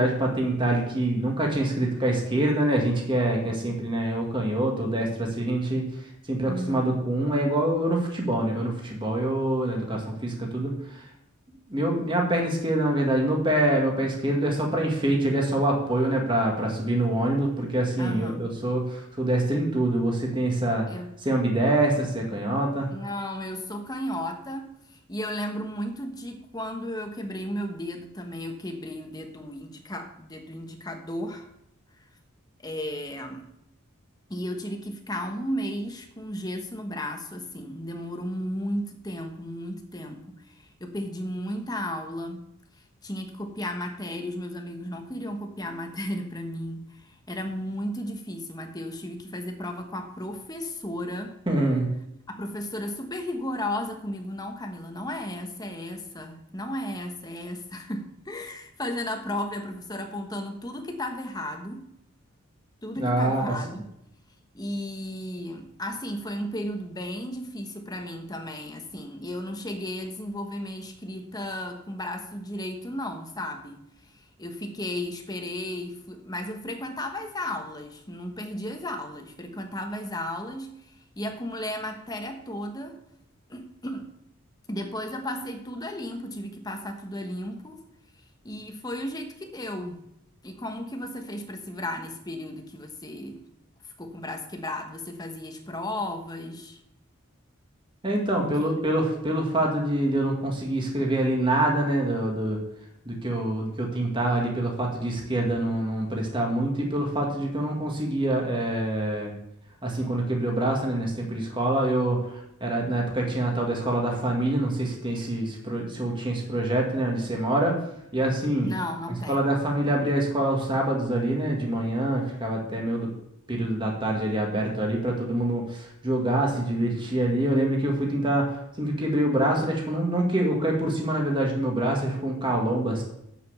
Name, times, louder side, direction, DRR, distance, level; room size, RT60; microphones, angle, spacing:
voice 1, 0.0-11.1 11.7-20.9 21.2-22.9 51.5-51.9 63.0-63.5 98.0-102.6 103.1-109.3 109.8-117.7 118.1-118.7 119.3-123.1 123.5-133.0, right 1 dB, 20° right, 0 dB, 1.9 m, -25 dB
voice 2, 6.5-7.0 18.0-18.4 20.9-21.1 22.9-31.5 32.0-32.1 32.6-33.5 34.3-42.4 43.0-51.4 52.3-61.9 62.8-63.8 64.5-83.0 83.5-84.1 84.7-87.8 88.4-90.0 90.4-93.4 93.8-96.8 98.3-98.8 118.6-119.5 126.8-126.9, left 1 dB, 20° left, 5 dB, 1.2 m, -34 dB
7.7 x 7.1 x 8.1 m, 0.79 s
head